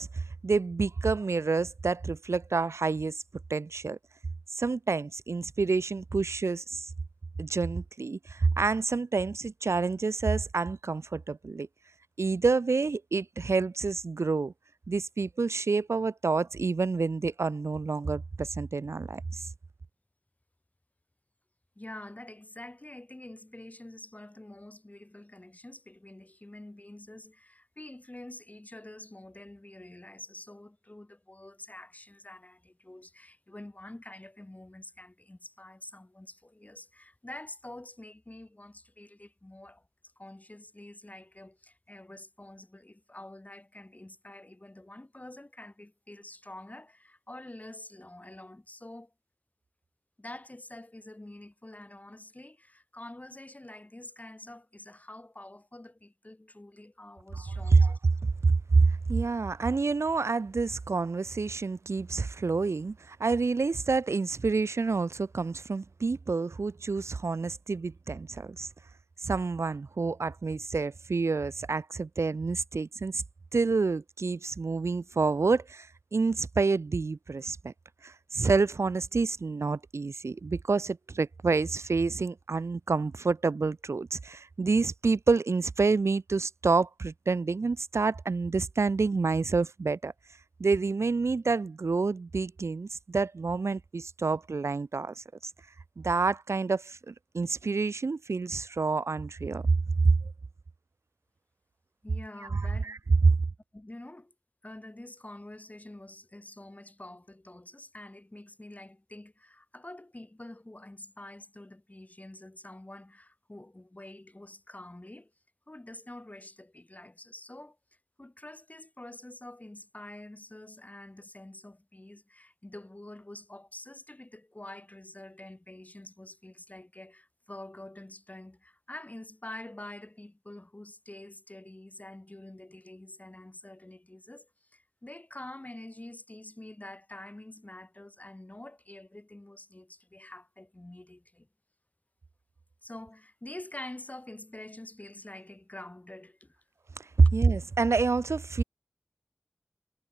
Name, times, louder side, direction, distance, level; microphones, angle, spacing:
voice 1, 0.0-3.2 3.5-4.0 4.5-6.9 7.4-11.7 12.2-14.5 14.9-19.4 57.3-57.4 57.7-57.9 58.2-68.7 69.2-73.2 73.5-77.7 78.0-90.1 90.6-95.2 96.0-99.8 100.0-100.1 102.5-103.3 147.0-148.6, right 4 dB, 90° right, 0.4 m, -28 dB
voice 2, 21.8-39.8 40.2-49.1 50.2-58.0 102.0-103.0 103.7-104.3 104.6-115.3 115.7-117.8 118.2-141.5 142.8-146.6, left 1 dB, 35° left, 1.5 m, -47 dB
wide cardioid pair, 40°, 5 cm